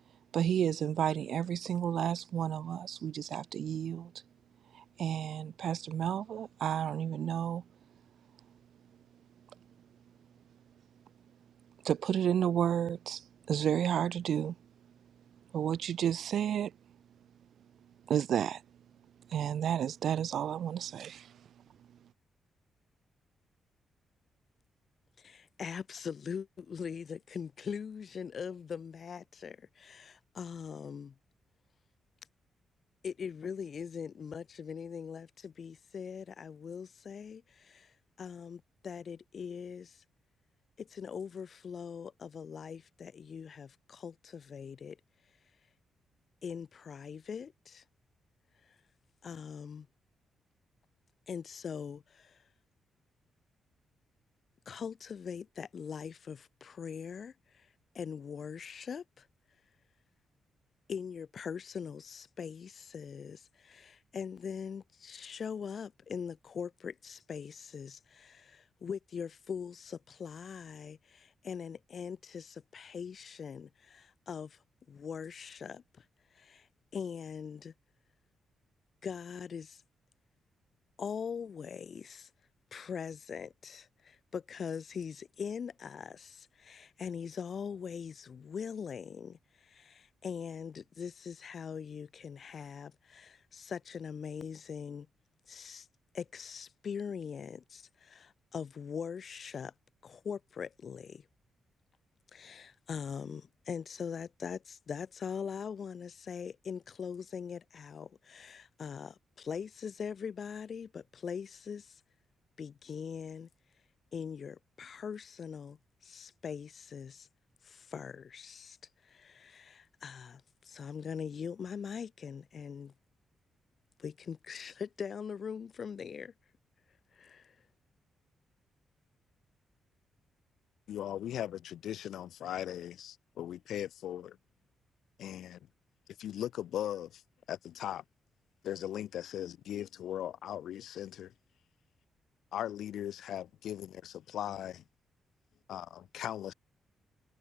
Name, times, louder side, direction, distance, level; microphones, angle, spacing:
voice 1, 0.3-4.1 4.7-7.6 11.8-14.6 15.5-16.7 18.1-18.6 19.3-21.3, right 9 dB, 65° right, 0.8 m, -31 dB
voice 2, 25.2-31.2 33.0-40.0 40.8-45.0 46.4-47.8 49.2-49.9 51.3-52.4 54.7-57.7 57.9-59.3 60.9-74.6 74.9-76.0 76.3-76.7 76.9-77.7 79.0-79.8 81.0-82.3 82.7-95.1 95.5-95.9 96.1-99.7 100.0-101.2 102.3-112.0 112.6-113.5 114.1-117.3 117.6-118.8 119.0-122.9 124.0-126.3 127.1-127.6, left 6 dB, 45° left, 1.1 m, -42 dB
voice 3, 130.9-134.4 135.2-135.6 136.2-137.2 137.5-138.0 138.6-141.3 142.5-144.8 145.7-146.5, left 11 dB, 80° left, 2.0 m, -38 dB
cardioid pair, 140°, 0 cm